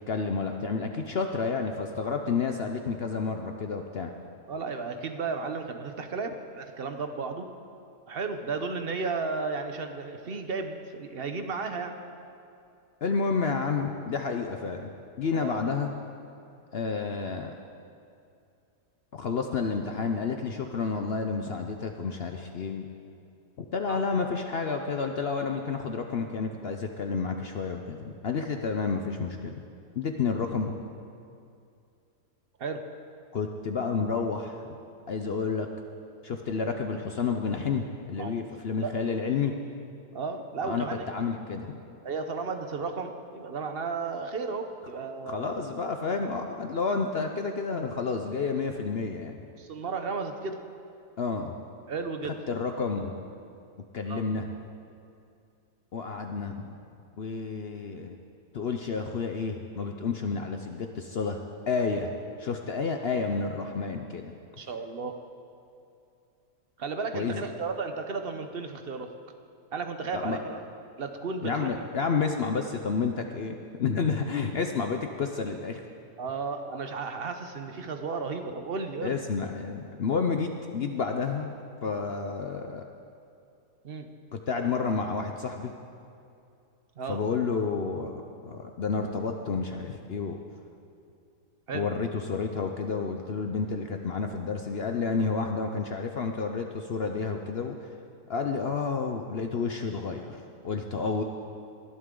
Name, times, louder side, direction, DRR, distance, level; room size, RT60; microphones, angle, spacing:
voice 1, 0.1-4.1 13.0-14.9 15.2-15.9 16.7-17.5 19.1-22.9 23.6-29.6 30.0-30.8 33.3-34.7 35.1-35.7 36.2-39.5 40.6-41.8 45.3-49.4 51.2-51.6 52.5-53.1 53.9-54.5 55.9-56.7 57.2-58.2 58.5-61.4 61.7-62.1 62.4-64.3 67.1-67.4 70.1-70.4 71.4-75.8 79.0-81.5 81.8-82.8 84.3-85.7 87.1-90.4 91.7-97.8 98.3-101.2, left 5 dB, 60° left, 4 dB, 0.6 m, -30 dB
voice 2, 4.5-7.5 8.1-12.0 15.3-15.6 23.9-24.0 32.6-32.8 38.2-38.4 38.8-38.9 40.1-41.2 42.0-45.7 49.6-50.6 51.9-52.3 54.1-54.2 64.6-65.2 66.8-69.1 69.7-70.7 71.0-71.7 76.2-79.1 83.8-84.1 87.0-87.2 91.7-91.9, right 4 dB, 45° right, 6 dB, 0.8 m, -34 dB
20.5 x 11.5 x 3.8 m, 2.5 s
omnidirectional pair, 1.7 m